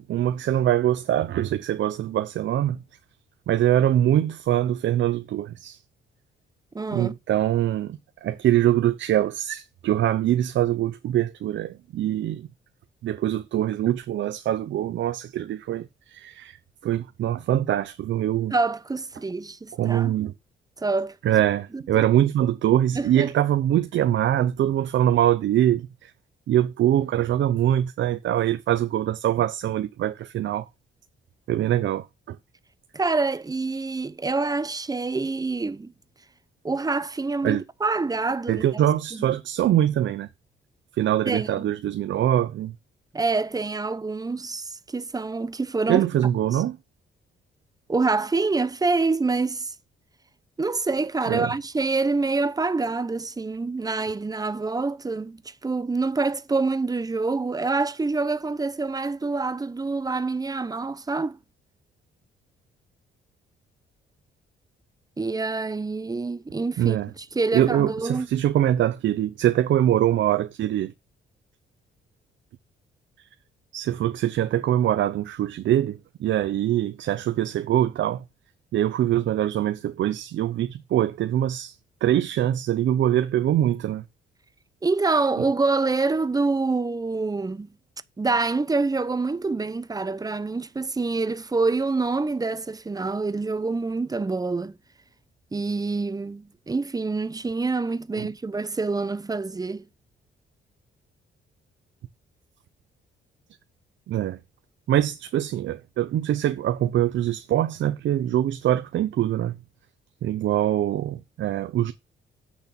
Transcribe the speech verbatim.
Uma que você não vai gostar, porque eu sei que você gosta do Barcelona, mas eu era muito fã do Fernando Torres. Hum. Então, aquele jogo do Chelsea, que o Ramires faz o gol de cobertura e depois o Torres, no último lance, faz o gol. Nossa, aquilo ali foi, foi não, fantástico, viu? Eu, Tópicos tristes, tá? como, Tópicos é, muito eu era muito fã do Torres e ele tava muito queimado, todo mundo falando mal dele. E eu, pô, o cara joga muito, né, e tal. Aí ele faz o gol da salvação ali que vai pra final. Foi bem legal. Cara, e eu achei o Rafinha Mas muito apagado ele tem uns jogos nessa. históricos que são ruins também, né? Final da Tem, Libertadores de dois mil e nove. é, tem alguns que são que foram Ele não fez um gol, fracos. não? O Rafinha fez, mas não sei, cara, eu É. achei ele meio apagado assim, na ida e na volta, tipo, não participou muito do jogo. Eu acho que o jogo aconteceu mais do lado do Lamine Yamal, sabe? E aí, enfim, É. acho que ele Eu, eu- você, acabou. você tinha comentado que ele. Você até comemorou uma hora que ele. Você falou que você tinha até comemorado um chute dele, e aí que você achou que ia ser gol e tal. E aí eu fui ver os melhores momentos depois e eu vi que, pô, ele teve umas três chances ali que o goleiro pegou muito, né? Então, o goleiro do da Inter jogou muito bem, cara. Pra mim, tipo assim, ele foi o nome dessa final, ele jogou muita bola. E, enfim, não tinha muito bem o que o Barcelona fazer. É. Mas, tipo assim, eu não sei se você acompanha outros esportes, né? Porque jogo histórico tem tudo, né? Igual é, o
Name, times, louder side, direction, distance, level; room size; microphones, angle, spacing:
voice 1, 0.0-2.8 3.5-5.8 6.9-12.5 13.0-16.6 16.8-18.5 19.8-20.3 21.2-26.1 26.5-30.7 31.5-32.4 37.4-37.6 38.5-40.3 41.0-42.7 45.9-46.8 51.3-51.5 66.8-67.1 67.5-70.9 73.7-78.2 78.7-81.8 82.0-84.0 98.1-98.3 104.1-104.4 104.9-109.6 110.2-111.9, right 12 dB, 70° right, 0.9 m, -23 dB
voice 2, 6.7-7.1 18.5-20.1 20.8-21.3 22.9-23.3 32.9-35.9 36.6-38.6 39.1-39.3 41.2-41.5 43.1-46.0 46.5-46.6 47.9-49.7 50.6-61.4 65.2-68.3 84.8-87.7 88.2-94.7 95.5-99.9, right 3 dB, 20° right, 0.9 m, -26 dB
8.3 x 6.6 x 5.4 m
cardioid pair, 90°, 20 cm